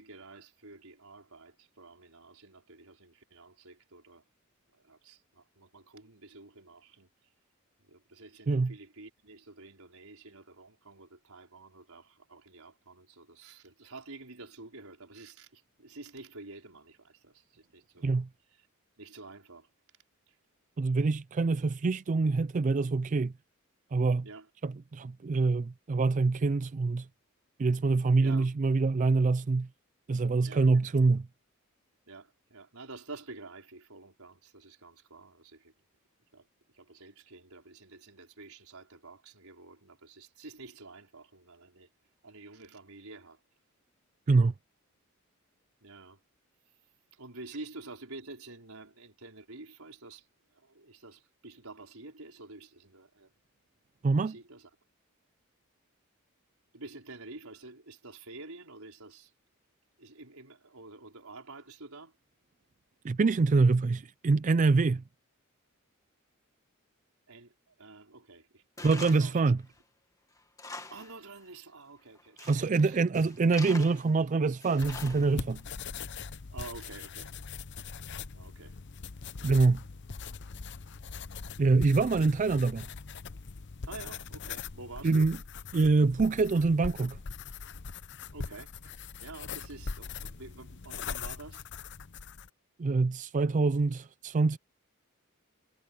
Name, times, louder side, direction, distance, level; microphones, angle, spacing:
voice 1, 0.0-4.2 4.7-7.1 7.8-18.1 19.0-19.7 20.3-20.4 24.2-24.5 28.2-28.5 30.4-31.0 32.1-35.7 36.3-36.5 36.7-41.9 42.2-43.4 45.8-46.2 47.1-50.2 50.5-53.3 54.2-54.7 56.7-59.3 60.0-62.2 67.3-69.5 70.9-73.0 76.5-77.3 78.3-78.8 83.9-85.3 88.3-91.6, right 3 dB, 90° right, 4.9 m, -49 dB
voice 2, 20.8-23.3 23.9-24.3 24.6-27.1 27.6-29.7 30.1-31.3 44.3-44.5 54.0-54.4 63.0-65.0 68.8-69.6 72.5-75.6 79.4-79.8 81.6-82.9 85.0-85.4 85.7-87.2 92.8-94.6, right 3 dB, 35° right, 0.4 m, -25 dB
Tools, 68.8-69.4 69.8-69.9 70.4-71.2 71.5-71.6 72.2-72.7 73.1-74.1 74.6-75.5, left 3 dB, 15° left, 1.8 m, -44 dB
sound 1, 74.8-92.5, left 5 dB, 55° left, 0.8 m, -41 dB
head